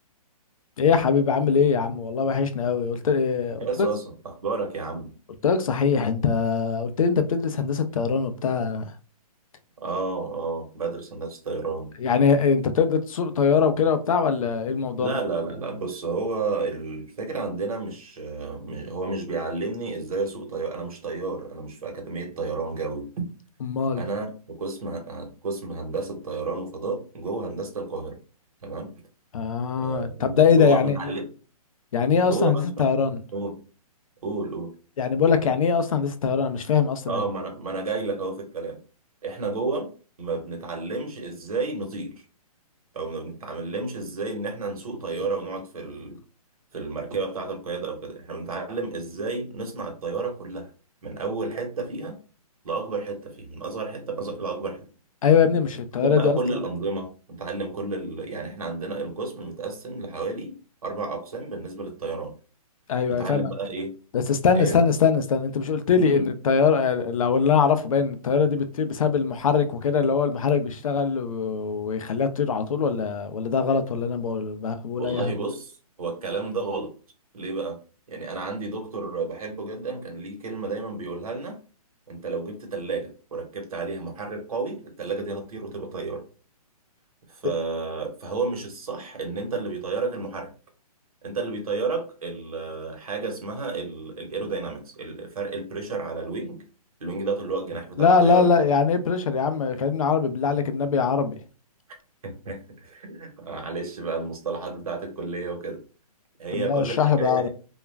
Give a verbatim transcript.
ايه يا حبيبي، عامل ايه يا عم؟ والله وحشنا قوي. قلت لي يا قلت لك صاصة أخبارك يا عم؟ قلت لك صحيح انت. قلت لي انت بتدرس هندسة طيران وبتاع. آه آه بدرس هندسة طيران. يعني انت بتقدر تسوق طيارة وكده وبتاع، ولا ايه الموضوع؟ لا لا لا لا، بص هو الفكرة عندنا مش مش- هو مش بيعلمني إزاي أسوق طيارة. أنا مش طيار، أنا مش في أكاديمية طيران جوي. امال؟ أنا في قسم قسم هندسة طيران وفضاء جوه هندسة القاهرة. تمام. اه، آه، طب ده ايه ده هو يعني؟ معلم. يعني ايه اصلا هو هندسة بس طيران؟ قول قول قول. يعني بقول لك، يعني ايه اصلا هندسة طيران؟ انا مش فاهم اصلا اه، ال... ما انا ما انا جاي لك اهو في الكلام. احنا جوه ما بنتعلمش ازاي نطير، او ما بنتعلمش ازاي ان احنا نسوق طياره ونقعد في ال... في المركبه بتاعه القياده او كده. احنا بنتعلم ازاي نصنع الطياره كلها من اول حته فيها لاكبر حته فيها، من اصغر حته لأصغر- لاكبر حته. ايوه يا ابني، مش الطيارة دي بقى كل اصلا؟ الانظمه نتعلم كل ال... يعني احنا عندنا القسم متقسم لحوالي اربع اقسام بالنسبه للطيران. ايوه نتعلم فاهم. بقى ايه؟ بس استنى استنى حاجات. استنى استنى، انت مش قلت لي ان قول. الطياره، يعني لو اللي انا اعرفه باين الطياره دي بتطير بسبب المحرك وكده، اللي هو المحرك بيشتغل و- ويخليها تطير على طول، ولا ولا ده غلط، ولا انا بقول بقول اي والله حاجه؟ بص، هو الكلام ده غلط ليه بقى؟ يعني انا عندي دكتور بحبه جدا، كان ليه كلمه دايما بيقولها لنا: انت لو جبت ثلاجه وركبت عليها محرك قوي، الثلاجه دي هتطير وتبقى طياره. ف... فهو مش الصح ان انت اللي بيطيرك المحرك. انت اللي بيطيرك ال- حاجه اسمها الايروداينامكس، فرق البريشر على الوينج. الوينج ده اللي هو الجناح بتاع لا لا الطياره. لا، يعني ايه بريشر يا عم؟ كلمني عربي بالله عليك، النبي عربي. معلش بقى، المصطلحات بتاعت الكليه وكده. هي لا، كل اشرح لي بالعربي. الحكايه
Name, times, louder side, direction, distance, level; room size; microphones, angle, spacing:
voice 1, 0.8-3.9 5.4-8.8 12.0-15.2 23.6-24.0 29.3-31.1 31.9-33.2 35.0-37.2 55.2-56.4 62.9-63.5 64.1-75.3 98.0-101.3 106.6-107.5, left 5 dB, 60° left, 0.4 m, -22 dB
voice 2, 3.6-5.1 9.8-11.9 15.0-23.3 23.9-28.2 28.6-28.9 29.8-31.3 32.2-32.9 33.3-33.6 34.2-34.7 37.1-38.8 39.2-39.9 40.2-42.2 42.9-46.2 46.7-50.7 51.0-52.2 52.6-54.8 56.0-60.6 60.8-62.3 63.1-63.9 64.5-64.8 66.0-66.3 75.0-75.7 76.0-76.9 77.3-77.8 78.1-81.6 82.1-86.2 87.3-90.5 91.2-96.6 97.0-98.5 102.2-105.8 106.4-107.5, right 3 dB, 65° right, 1.0 m, -31 dB
2.3 x 2.1 x 3.2 m
hypercardioid pair, 165°, 20 cm